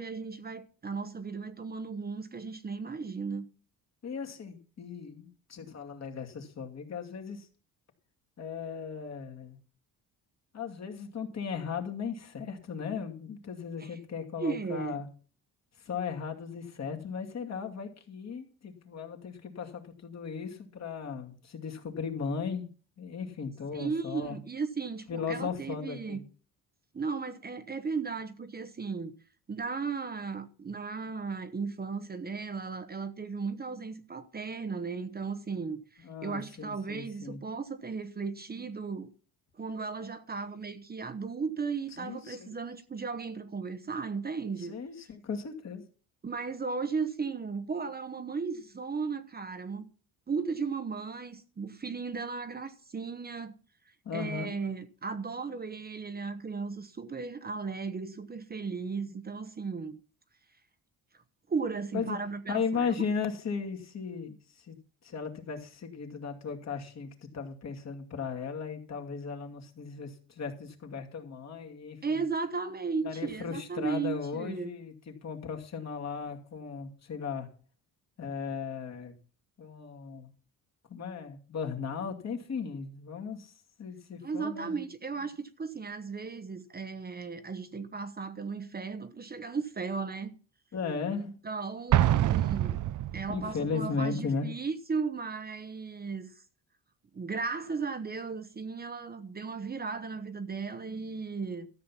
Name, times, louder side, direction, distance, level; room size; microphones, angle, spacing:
voice 1, 0.0-3.4 13.8-14.0 14.4-14.9 23.7-26.2 26.9-29.1 29.5-39.1 39.6-44.7 46.2-49.9 50.3-53.6 54.1-60.0 61.5-63.0 72.0-74.7 84.2-90.4 91.2-92.8 93.1-96.4 97.1-101.7, right 5 dB, 25° right, 1.0 m, -36 dB
voice 2, 4.0-7.5 8.4-9.6 10.5-15.1 15.8-22.7 23.0-24.4 25.1-26.2 36.0-37.4 42.0-42.5 44.6-45.8 54.0-54.5 61.9-62.2 62.5-64.8 65.0-72.2 73.0-77.5 78.2-79.1 79.6-80.3 80.9-83.5 83.8-84.8 90.7-91.3 93.3-94.5, left 5 dB, 45° left, 2.5 m, -36 dB
Explosion, 91.9-93.6, right 12 dB, 55° right, 0.6 m, -26 dB
13.5 x 7.8 x 5.8 m
cardioid pair, 120°, 36 cm